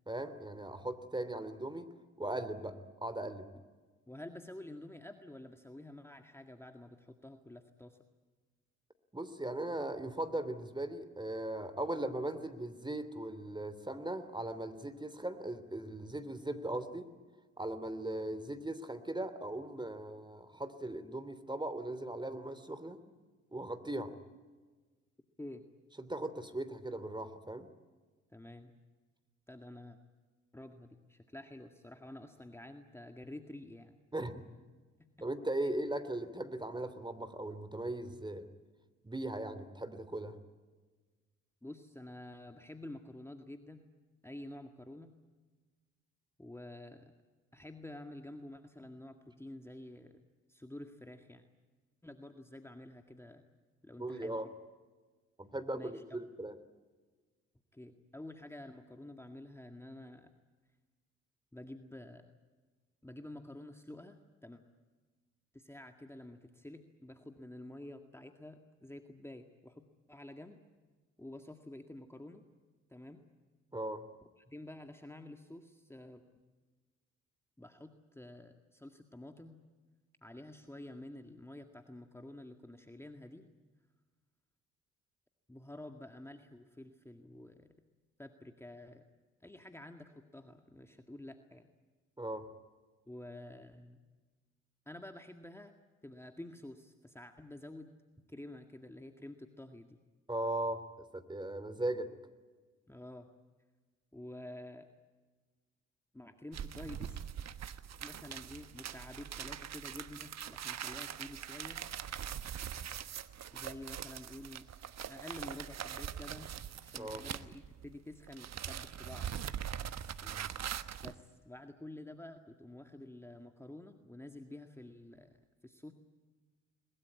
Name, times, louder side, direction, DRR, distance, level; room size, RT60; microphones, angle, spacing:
voice 1, 0.1-1.9 2.2-2.8 3.0-3.5 9.1-17.1 17.6-23.0 23.5-24.1 26.0-27.7 34.1-34.5 35.2-38.5 39.0-40.4 54.0-54.5 55.4-56.5 73.7-74.0 92.2-92.4 100.3-102.1 116.9-117.2 120.2-120.5, right 1 dB, 15° right, 11 dB, 2.9 m, -38 dB
voice 2, 4.1-8.0 25.4-25.6 28.3-28.7 29.5-30.0 30.5-34.0 35.0-35.3 41.6-43.9 44.2-45.1 46.4-47.1 47.5-50.2 50.5-51.4 52.0-53.4 53.8-54.4 55.7-56.2 57.7-60.3 61.5-62.3 63.0-64.6 65.5-70.6 71.2-72.4 72.9-73.2 74.4-76.2 77.6-79.6 80.2-83.5 85.5-87.8 88.2-89.1 89.4-91.7 93.1-94.0 94.9-95.7 96.0-97.9 98.3-100.0 102.9-103.3 104.1-104.9 106.1-107.2 108.0-111.8 113.5-114.7 115.1-116.5 116.8-119.4 121.0-125.4 125.6-125.9, left 1 dB, 5° left, 6 dB, 2.0 m, -49 dB
sound 1, 106.5-118.0 118.2-121.1, right 9 dB, 50° right, 1.2 m, -42 dB
22.0 x 21.0 x 9.6 m, 1.3 s
hypercardioid pair, 50°, 35 cm